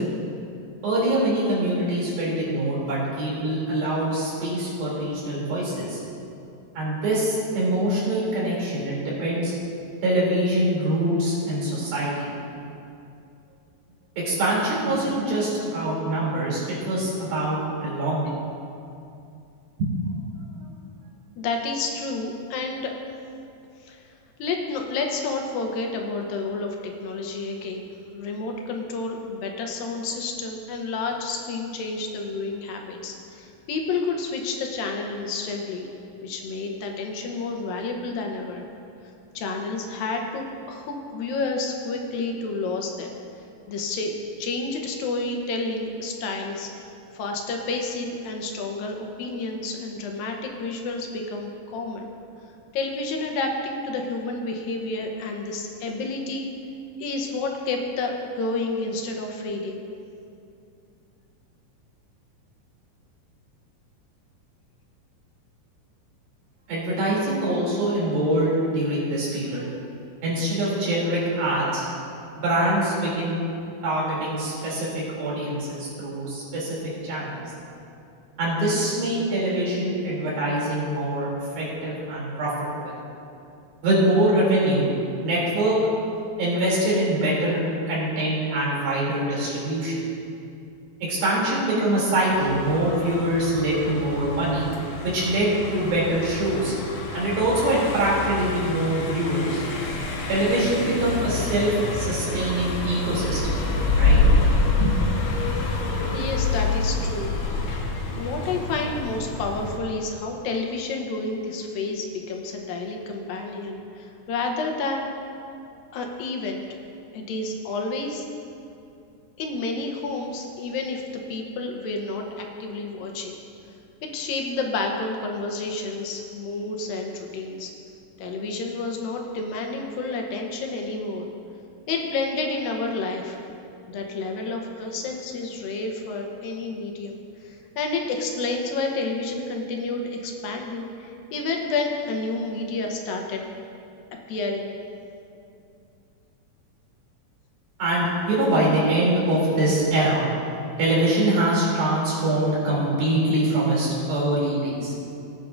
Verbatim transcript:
Earlier, many communities felt ignored, but cable allowed space for regional voices. And this emotional connection, it depends television roots in society. Expansion wasn't just about numbers, it was about belonging. That is true. And let no, let's not forget about the role of technology again. Remote control, better sound system, and large screen changed the viewing habits. People could switch the channel instantly, which made the attention more valuable than ever. Channels had to hook viewers quickly to lose them. This cha- changed storytelling styles, faster pacing, and stronger opinions, and dramatic visuals become common. Television adapting to the human behavior and this ability is what kept the going instead of fading. Advertising also evolved during this period. Instead of generic ads, brands began targeting specific audiences through specific channels. And this made television advertising more effective and profitable. With more revenue, network invested in better content and wider distribution. Expansion became a cycle. More viewers led to more money, which led to better shows. And it also attracted even more viewers. Television became a self-sustaining ecosystem, right? Yes, that is true. What I find most powerful is how television during this phase becomes a daily companion rather than an event. It is always in many homes, even if the people were not actively watching. It shaped the background conversations, moods, and routines. Television was not demanding full attention anymore. It blended in our life. That level of presence is rare for any medium, and it explains why television continued expanding even when a new media started appearing. And you know, by the end of this era, television has transformed completely from its early days.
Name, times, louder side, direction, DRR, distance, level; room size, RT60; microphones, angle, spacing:
voice 1, 0.8-6.0 6.8-9.5 10.0-12.2 14.3-18.4 19.8-20.1 66.7-69.7 70.2-71.8 72.4-73.4 73.8-77.4 78.4-81.3 81.6-82.6 82.8-82.9 83.8-84.9 85.2-85.8 86.4-90.1 91.1-94.7 95.0-96.7 97.1-99.6 100.3-103.6 103.9-104.2 104.8-105.0 147.8-150.2 150.8-154.9, right 1 dB, 90° right, -6 dB, 4.9 m, -24 dB
voice 2, 21.4-23.0 23.8-24.0 24.4-35.9 36.2-38.6 39.3-43.2 43.7-46.7 47.1-52.1 52.7-56.5 57.0-59.8 106.1-107.3 108.2-115.1 115.9-116.6 117.1-118.3 119.4-121.0 121.3-123.4 124.0-127.7 128.2-131.3 131.9-133.4 133.9-143.4 144.3-144.7, left 3 dB, 80° left, 2 dB, 2.7 m, -30 dB
Car passing by, 92.3-109.8, left 3 dB, 60° left, 1.9 m, -26 dB
18.0 x 9.2 x 2.6 m, 2.6 s
omnidirectional pair, 4.1 m